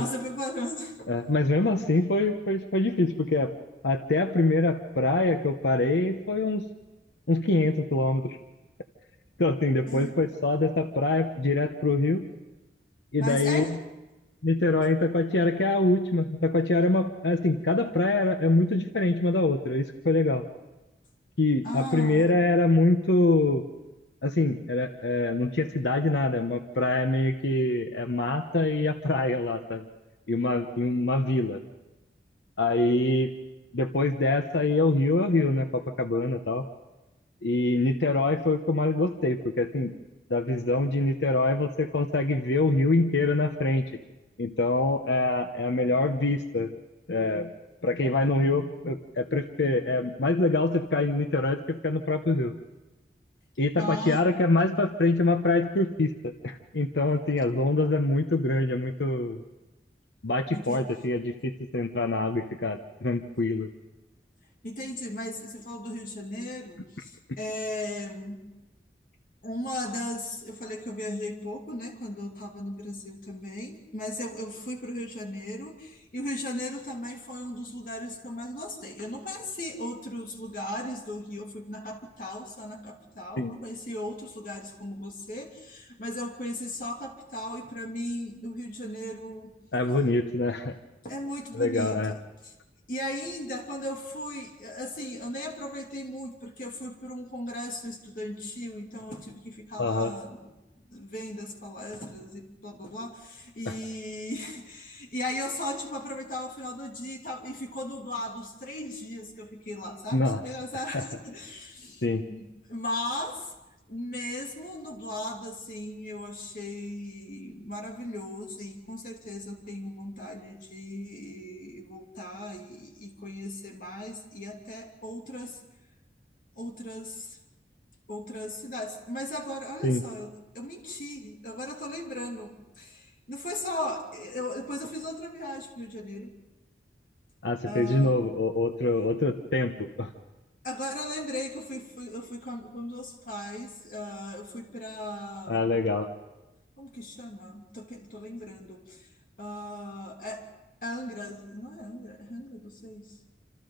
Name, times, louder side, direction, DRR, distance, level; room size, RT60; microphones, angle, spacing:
voice 1, 0.0-1.1 9.9-10.2 13.2-13.8 21.6-22.3 53.8-54.3 57.4-57.5 60.5-60.9 64.6-68.5 69.4-89.5 91.0-92.5 92.9-100.5 100.9-113.5 113.9-125.6 126.6-127.4 128.1-136.3 137.6-138.3 140.6-145.8 146.8-149.1 149.4-150.5 150.8-153.2, left 1 dB, 50° left, 1 dB, 2.8 m, -37 dB
voice 2, 1.1-3.5 3.8-6.7 7.3-8.4 9.4-12.3 13.1-13.8 14.4-20.4 21.4-23.6 24.2-29.8 30.3-31.6 32.6-33.3 33.7-36.6 37.4-39.9 40.3-43.9 44.4-46.7 47.1-47.5 47.8-52.5 53.6-59.4 60.2-63.7 83.4-83.5 89.7-90.8 91.5-92.2 99.8-100.1 103.7-103.8 110.1-110.4 110.9-111.0 112.0-112.2 129.8-130.0 137.4-140.1 145.5-146.1, left 2 dB, 85° left, 6 dB, 1.0 m, -25 dB
27.5 x 27.0 x 4.0 m, 1.0 s
head